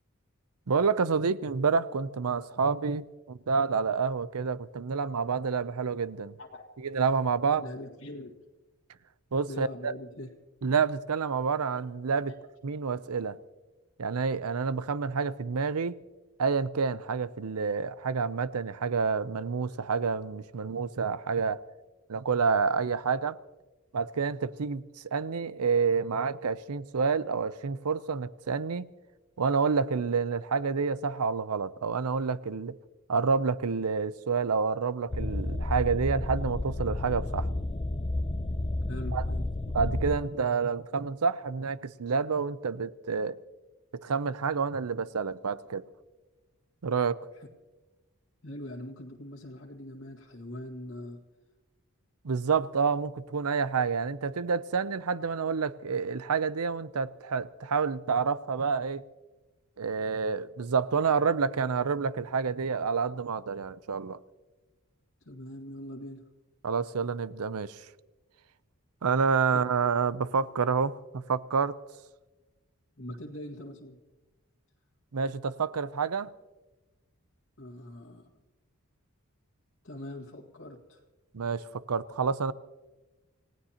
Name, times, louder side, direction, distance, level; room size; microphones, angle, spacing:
voice 1, 0.7-6.3 6.8-7.6 9.3-9.9 10.6-12.3 12.6-13.4 14.0-16.0 16.4-21.6 22.1-23.4 23.9-24.8 25.1-28.9 29.4-32.8 33.1-37.5 39.1-39.2 39.7-43.4 44.0-45.8 46.8-47.3 52.2-59.0 59.8-64.2 66.6-67.8 69.0-71.7 75.1-76.3 81.3-82.5, right 5 dB, 90° right, 0.6 m, -28 dB
voice 2, 7.6-8.3 9.5-10.3 38.8-39.5 47.3-47.5 48.4-51.2 65.2-66.2 69.5-69.6 73.0-74.0 77.6-78.3 79.8-81.0, left 1 dB, 70° left, 1.8 m, -42 dB
sound 1, 35.1-40.2, left 2 dB, 25° left, 0.5 m, -31 dB
28.5 x 17.5 x 2.9 m
head